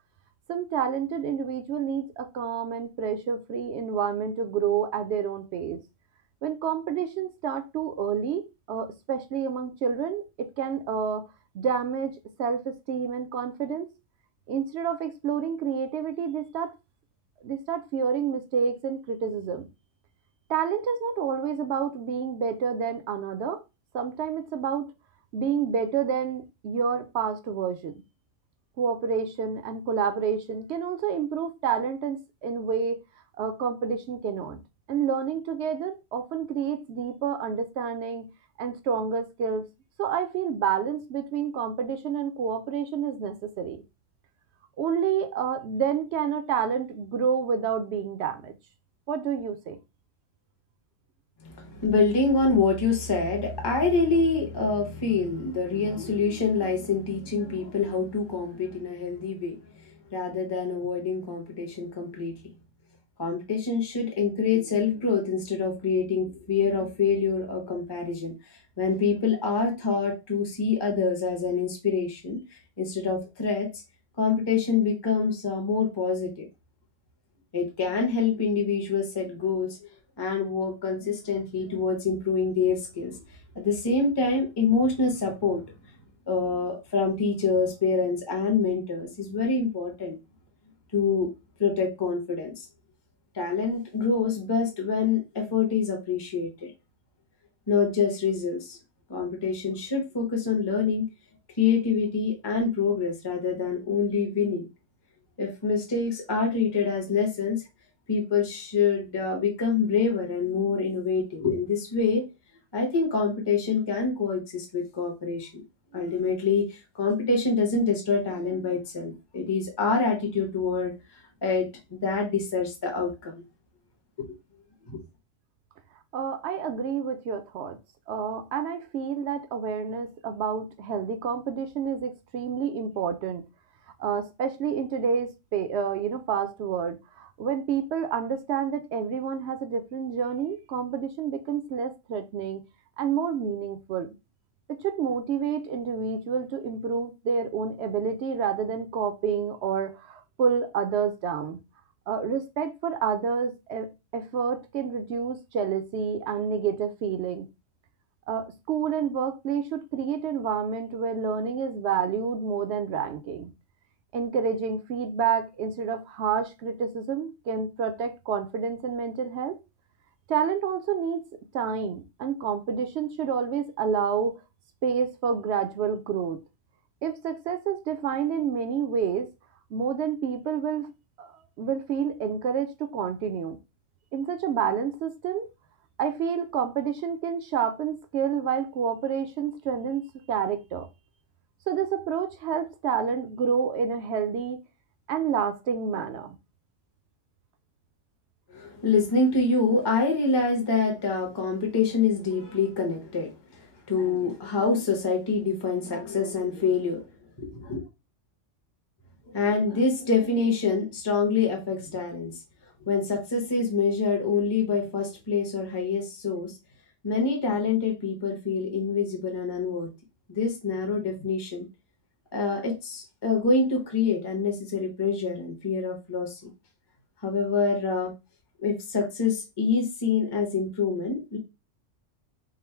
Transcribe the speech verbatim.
Some talented individual needs a calm and pressure-free environment to grow at their own pace. When competitions start too early, uh, especially among children, it can uh, damage self-esteem and confidence. Instead of exploring creativity, they start they start fearing mistakes and criticism. Talent is not always about being better than another. Sometimes it's about being better than your past version. Cooperation and collaboration can also improve talent in, in way uh, competition cannot. And learning together often creates deeper understanding and stronger skills. So I feel balance between competition and cooperation is necessary. Only uh, then can a talent grow without being damaged. What do you say? Building on what you said, I really uh, feel the real solution lies in teaching people how to compete in a healthy way rather than avoiding competition completely. Competition should encourage self growth instead of creating fear of failure or comparison. When people are taught to see others as an inspiration instead of threats, competition becomes uh, more positive. It can help individuals set goals and work consistently towards improving their skills. At the same time, emotional support uh, from teachers, parents, and mentors is very important to protect confidence. Talent grows best when effort is appreciated, not just results. Competition should focus on learning, creativity, and progress rather than only winning. If mistakes are treated as lessons, people should uh, become braver and more innovative. In this way, I think competition can coexist with cooperation. Ultimately, competition doesn't destroy talent by itself. It is our attitude toward it that decides the outcome. Uh, I agree with your thoughts, uh, and I feel that awareness about healthy competition is extremely important, uh, especially in today's pa- uh, you know fast world. When people understand that everyone has a different journey, competition becomes less threatening and more meaningful. It should motivate individuals to improve their own ability rather than copying or pull others down. Uh, respect for others' e- effort can reduce jealousy and negative feeling. Uh, school and workplace should create an environment where learning is valued more than ranking. Encouraging feedback instead of harsh criticism can protect confidence and mental health. Talent also needs time, and competition should always allow space for gradual growth. If success is defined in many ways, more than people will will feel encouraged to continue. In such a balanced system, I feel competition can sharpen skill while cooperation strengthens character. So this approach helps talent grow in a healthy and lasting manner. Listening to you, I realize that uh, competition is deeply connected to how society defines success and failure. And this definition strongly affects talents. When success is measured only by first place or highest source, many talented people feel invisible and unworthy. This narrow definition, uh, it's uh, going to create unnecessary pressure and fear of losing. However, uh, if success is seen as improvement,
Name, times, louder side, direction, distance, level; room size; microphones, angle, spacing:
voice 1, 0.5-5.8 6.4-11.2 11.5-13.9 14.5-16.7 17.4-19.7 20.5-23.6 23.9-24.9 25.3-28.0 28.8-33.0 33.4-34.6 34.9-38.3 38.6-39.7 40.0-43.8 44.8-48.5 49.1-49.8 126.1-127.8 128.1-133.4 134.0-142.6 143.0-144.1 144.7-151.6 152.1-157.5 158.3-163.5 164.1-169.6 170.3-171.2 171.5-174.4 174.8-176.4 177.0-179.3 179.7-180.9 181.2-181.3 181.6-183.6 184.1-185.5 186.0-190.9 191.7-194.6 195.1-196.4, right 7 dB, 65° right, 0.8 m, -29 dB
voice 2, 51.4-59.6 60.1-62.3 63.2-68.3 68.8-73.7 74.2-76.5 77.5-79.9 80.2-83.2 83.5-85.6 86.3-90.2 90.9-91.3 91.6-92.7 93.3-96.7 97.7-98.8 99.1-101.1 101.6-104.7 105.4-107.6 108.1-112.2 112.7-115.6 115.9-123.4 124.2-124.3 124.9-125.0 198.5-207.1 207.4-207.8 209.3-212.4 212.8-216.6 217.0-219.9 220.3-221.7 222.3-226.4 227.2-228.1 228.6-231.4, left 4 dB, 25° left, 0.7 m, -26 dB
3.7 x 2.0 x 4.3 m
omnidirectional pair, 1.3 m